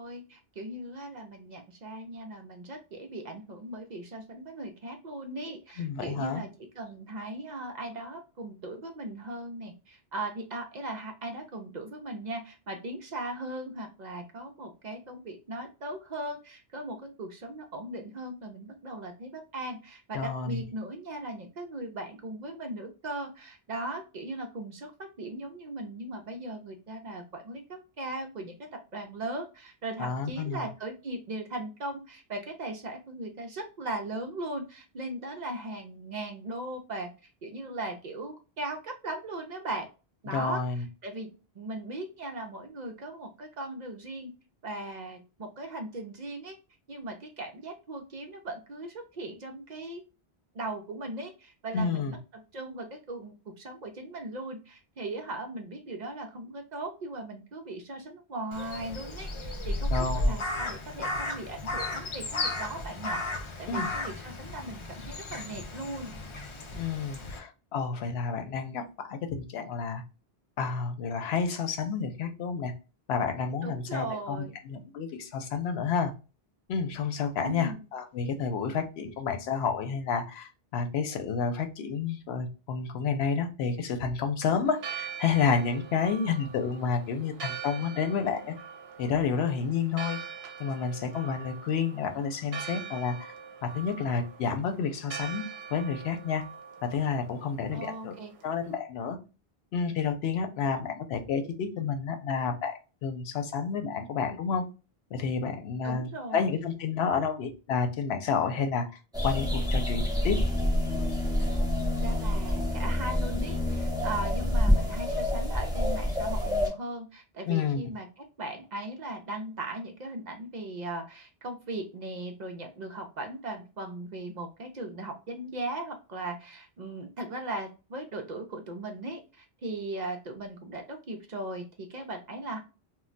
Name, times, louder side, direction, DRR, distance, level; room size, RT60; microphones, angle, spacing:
voice 1, 0.0-6.5 6.7-39.9 40.2-44.3 44.6-46.5 46.9-50.0 50.5-52.2 52.5-63.2 63.6-66.2 73.6-74.5 77.4-77.8 97.7-98.3 105.8-106.6 111.9-132.6, right 2 dB, 55° right, 4 dB, 0.5 m, -38 dB
voice 2, 5.8-6.4 20.1-20.6 30.0-30.7 40.3-40.8 51.7-52.1 59.9-60.3 63.7-63.9 66.7-70.0 70.6-72.7 73.1-74.4 74.7-76.1 76.7-88.5 89.0-90.2 90.6-93.2 93.6-95.4 95.7-96.4 96.8-98.2 98.4-99.2 99.7-104.6 105.1-108.9 109.2-110.4 117.5-117.8, left 6 dB, 90° left, 7 dB, 0.8 m, -30 dB
Crow, 58.5-67.4, left 1 dB, 45° left, 0.4 m, -34 dB
Church bell, 84.6-98.7, right 7 dB, 80° right, 0.8 m, -43 dB
sound 1, 109.1-116.7, left 1 dB, 5° right, 0.6 m, -27 dB
2.2 x 2.1 x 3.7 m, 0.32 s
omnidirectional pair, 1.0 m